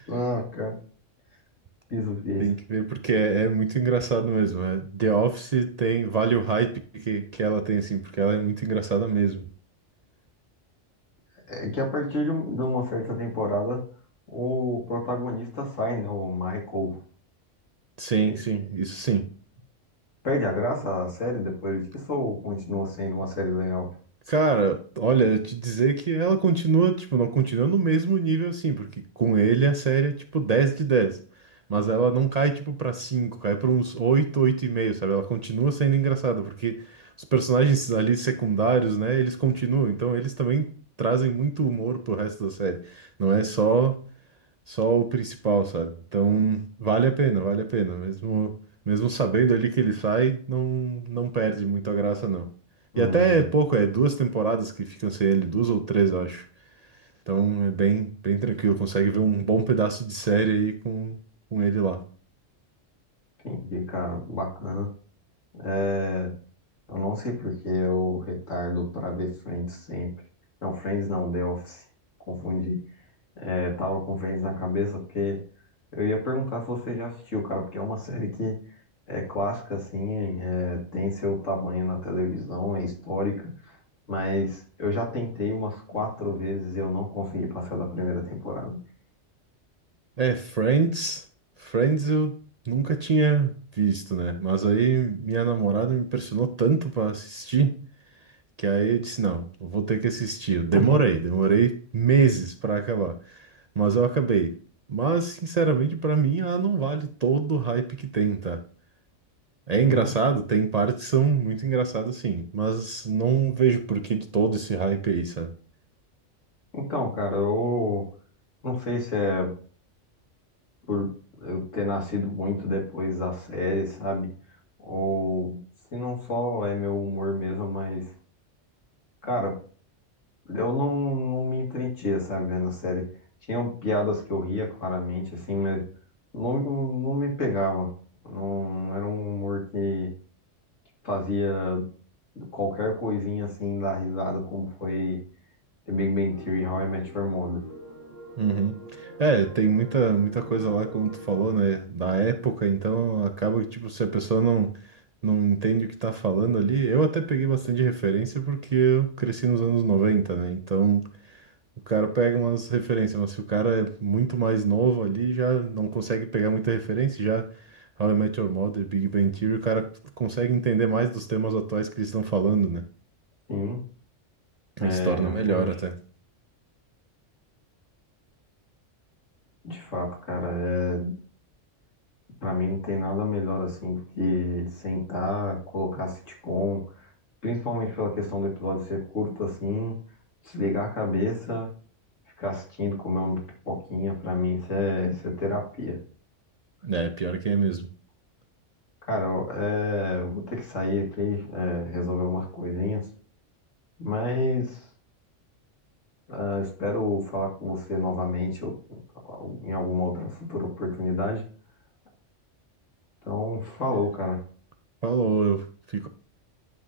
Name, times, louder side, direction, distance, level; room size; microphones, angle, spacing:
voice 1, 0.1-0.8 1.9-2.5 11.5-13.8 14.3-17.0 18.3-18.4 20.2-23.9 52.9-53.4 63.4-64.9 65.5-66.3 66.9-70.1 70.6-71.8 72.3-72.8 73.4-75.4 75.9-78.5 79.1-83.8 84.1-88.8 100.7-100.9 109.9-110.1 116.7-118.0 118.6-119.5 120.9-121.1 121.4-124.3 124.8-125.6 125.9-128.1 129.2-129.6 130.5-133.0 133.5-135.8 136.3-137.9 138.2-140.1 141.0-141.8 142.4-145.2 145.9-147.6 173.5-173.8 174.8-175.7 179.6-181.1 182.4-187.1 187.4-189.9 190.4-191.7 192.4-193.4 193.7-196.0 199.1-203.0 204.0-204.8 206.3-208.7 209.2-211.4 213.2-214.4, left 2 dB, 90° left, 2.5 m, -28 dB
voice 2, 2.4-9.4 18.0-19.3 24.3-28.9 29.2-31.2 31.7-40.7 41.0-44.0 44.7-48.5 48.9-52.5 53.0-56.5 57.3-61.2 61.5-62.0 90.2-91.2 91.6-92.4 92.6-97.8 98.6-103.5 103.8-104.6 104.9-108.6 109.7-115.5 148.4-154.7 155.2-161.4 161.9-172.9 174.8-176.0 196.8-197.9 215.0-216.1, right 5 dB, 45° right, 0.5 m, -24 dB
sound 1, 146.3-151.6, right 1 dB, 80° right, 2.1 m, -44 dB
10.5 x 6.0 x 2.7 m
omnidirectional pair, 1.3 m